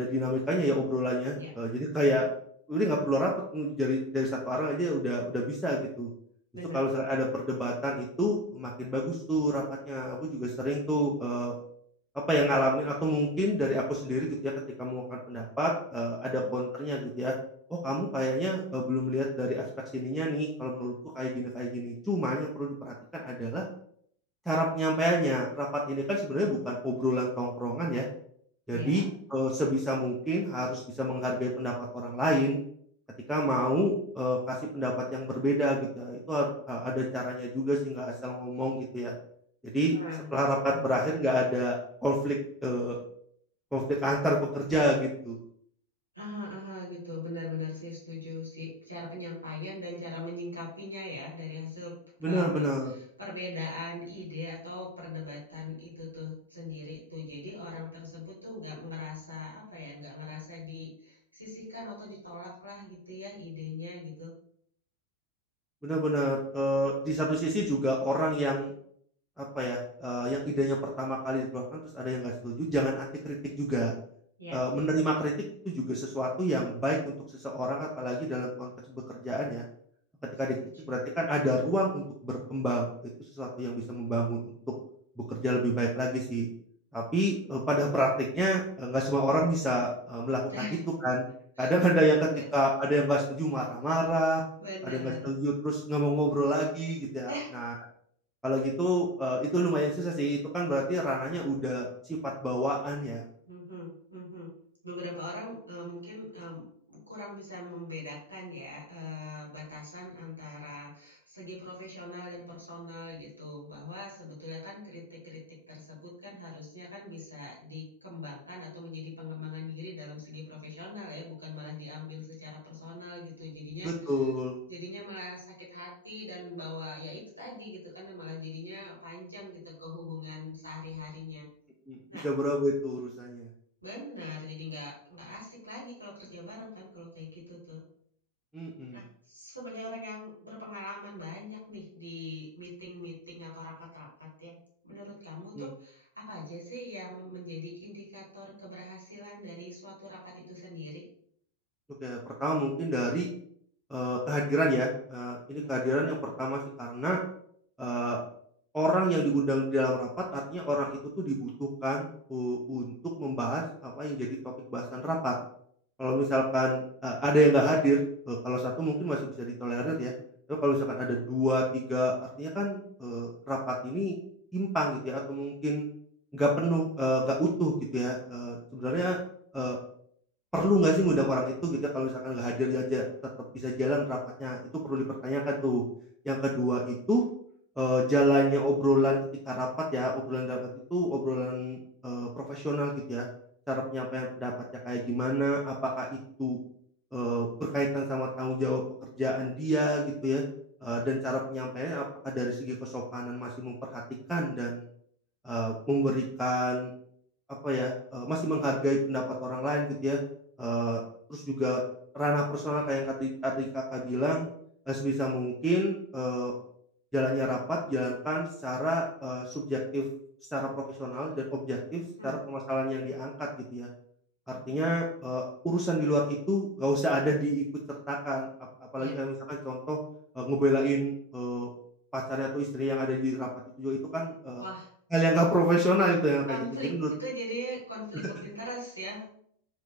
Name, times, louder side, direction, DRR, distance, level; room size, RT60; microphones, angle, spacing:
voice 1, 0.0-2.3 2.7-6.1 6.7-11.5 12.1-14.5 14.8-17.3 17.7-19.7 19.9-23.6 24.5-28.1 28.7-32.6 33.3-39.1 39.7-40.0 40.3-42.4 42.6-43.0 43.7-45.4 52.2-52.9 65.8-68.7 69.4-73.9 74.5-75.3 75.6-79.6 80.4-80.5 80.8-82.9 83.3-84.5 85.3-86.5 86.9-90.4 91.0-91.2 91.6-94.4 94.8-97.7 98.4-103.2 123.8-124.6 131.9-132.0 132.2-133.5 138.5-139.0 145.6-145.7 152.0-153.3 153.9-157.2 157.8-158.2 158.7-164.4 164.7-165.3 166.0-168.0 168.3-170.1 170.5-174.2 174.5-175.9 176.3-179.2 179.5-179.8 180.5-183.1 183.5-185.8 186.2-187.2 187.8-189.2 189.5-193.3 193.7-194.5 194.8-196.6 197.1-198.8 199.1-200.4 200.8-204.0 204.3-204.9 205.4-206.9 207.6-210.2 210.6-211.0 211.3-211.8 212.1-214.5 214.9-216.5 217.1-220.1 220.5-223.9 224.5-228.5 228.9-230.0 230.3-231.7 232.1-233.5 233.8-234.6 235.1-236.6 236.9-237.1, equal, ahead, -3 dB, 0.5 m, -29 dB
voice 2, 6.5-7.1 16.3-16.6 28.7-29.0 39.9-40.3 40.7-40.9 46.1-64.3 74.4-74.6 80.6-80.9 90.5-90.8 91.6-91.7 92.0-92.4 94.6-95.3 97.3-97.5 103.5-104.5 104.8-124.3 124.7-131.5 132.1-132.3 133.8-137.8 138.9-151.0 155.5-155.8 222.0-222.4 224.5-224.8 228.9-229.2 234.6-234.9 236.5-239.4, left 2 dB, 85° right, -3 dB, 1.2 m, -41 dB
4.3 x 2.4 x 2.5 m, 0.63 s
figure-of-eight pair, 90°, 0 cm